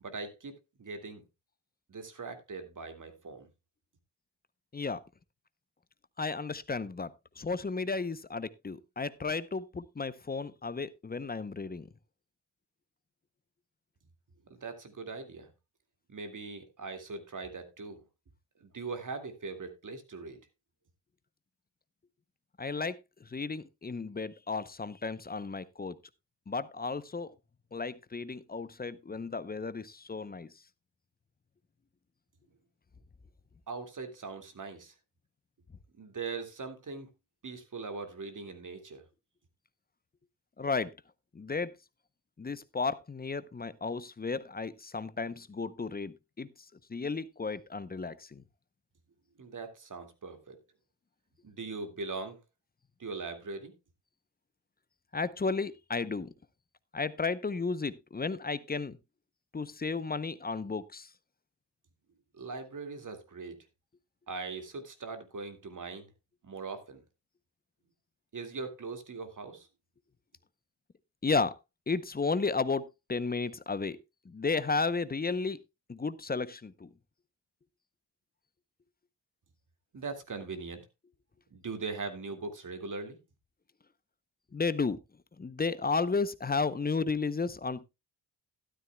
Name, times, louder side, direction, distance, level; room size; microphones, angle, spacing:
voice 1, 0.0-0.5 0.8-1.2 1.9-3.5 14.5-15.5 16.1-18.0 18.6-20.4 33.7-34.9 36.0-37.1 37.4-39.0 49.4-50.6 51.4-52.4 53.0-53.7 62.3-63.6 64.3-66.1 66.4-67.0 68.3-69.7 79.9-80.9 81.5-83.2, right 4 dB, 45° right, 2.1 m, -40 dB
voice 2, 6.2-11.9 22.6-23.0 23.2-26.0 26.5-27.3 27.7-30.5 40.6-40.9 41.3-41.7 42.4-46.5 46.9-48.4 55.1-56.3 56.9-59.0 59.5-61.1 71.2-71.6 71.9-74.0 74.3-75.6 75.9-76.9 84.5-85.0 85.4-87.8, left 4 dB, 20° left, 0.7 m, -33 dB
12.5 x 12.5 x 2.2 m
cardioid pair, 105°, 44 cm